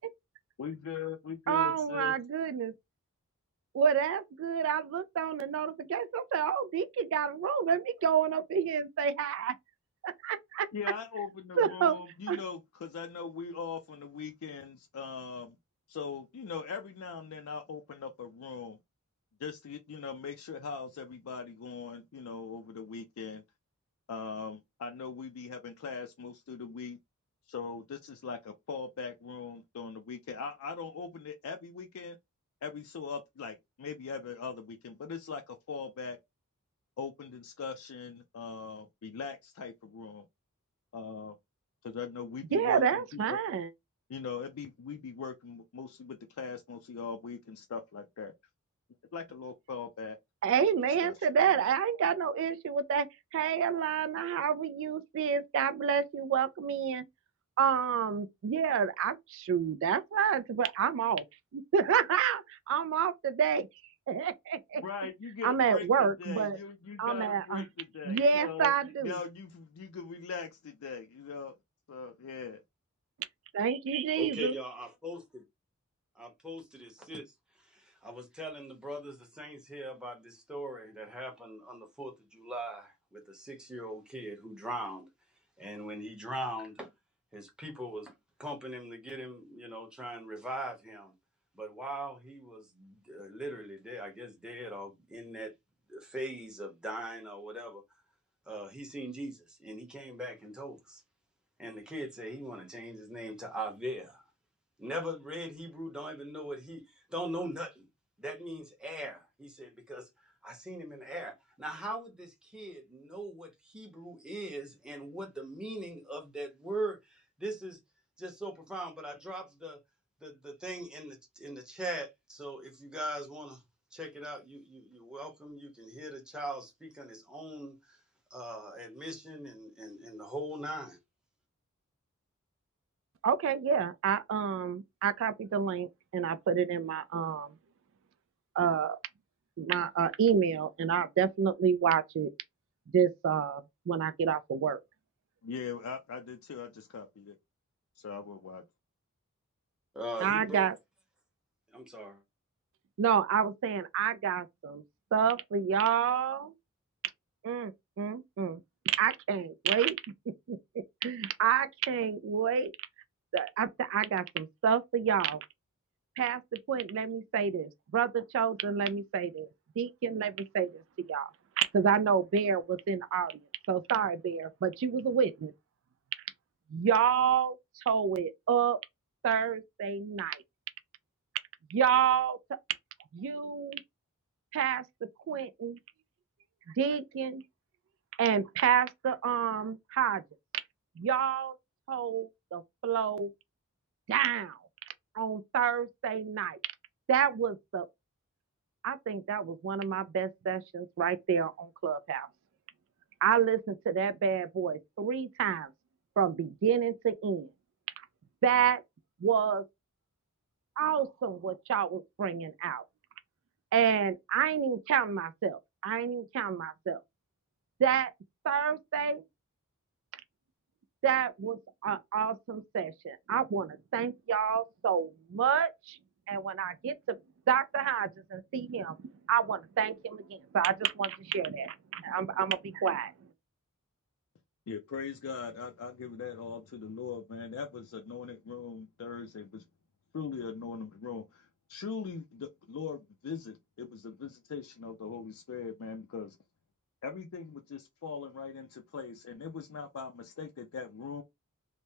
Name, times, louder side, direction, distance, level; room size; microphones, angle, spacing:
voice 1, 0.6-2.2 10.7-15.6 15.9-18.8 19.4-23.4 24.1-27.0 27.5-32.2 32.6-36.2 37.0-40.3 40.9-41.4 41.8-43.4 44.1-48.3 49.1-50.2 50.5-51.7 64.7-71.5 71.9-72.6 145.4-147.4 148.0-148.6 234.7-239.6 240.1-246.4 247.0-251.2, left 5 dB, 70° left, 0.4 m, -41 dB
voice 2, 1.5-2.7 3.7-9.5 10.0-10.7 11.6-12.0 12.3-12.4 42.5-43.7 50.4-53.1 53.3-57.0 57.6-61.2 61.5-63.7 64.1-64.8 65.4-66.6 67.0-67.6 68.0-69.2 73.5-74.6 133.2-137.5 138.6-139.0 139.6-142.3 142.9-144.8 150.2-150.8 153.0-154.8 155.1-156.5 157.4-160.0 160.5-160.6 161.0-162.7 163.3-165.5 166.2-169.5 169.8-170.8 171.1-171.3 171.6-173.4 173.7-175.5 176.7-177.5 177.9-178.8 179.2-180.4 181.7-182.4 183.1-183.8 184.5-184.8 185.3-185.8 186.8-187.4 188.2-190.2 191.0-191.6 191.9-193.3 194.1-194.6 195.2-196.6 197.1-197.9 198.8-202.3 203.2-205.7 206.2-207.5 208.4-208.8 209.2-209.6 210.8-212.8 213.7-217.0 217.8-218.1 218.4-219.2 221.0-226.0 226.3-227.2 227.5-229.0 229.3-233.1, right 7 dB, 60° right, 0.3 m, -29 dB
voice 3, 74.1-75.4 76.2-77.2 77.7-85.1 85.6-86.9 87.3-88.1 88.4-91.1 91.5-95.5 95.9-97.8 98.5-101.0 101.6-104.2 104.8-106.8 107.1-107.9 108.2-117.8 118.2-119.8 120.2-123.6 123.9-128.0 128.3-131.0 149.9-150.7 151.7-152.2, right 1 dB, 5° right, 0.8 m, -41 dB
3.3 x 2.1 x 2.7 m
head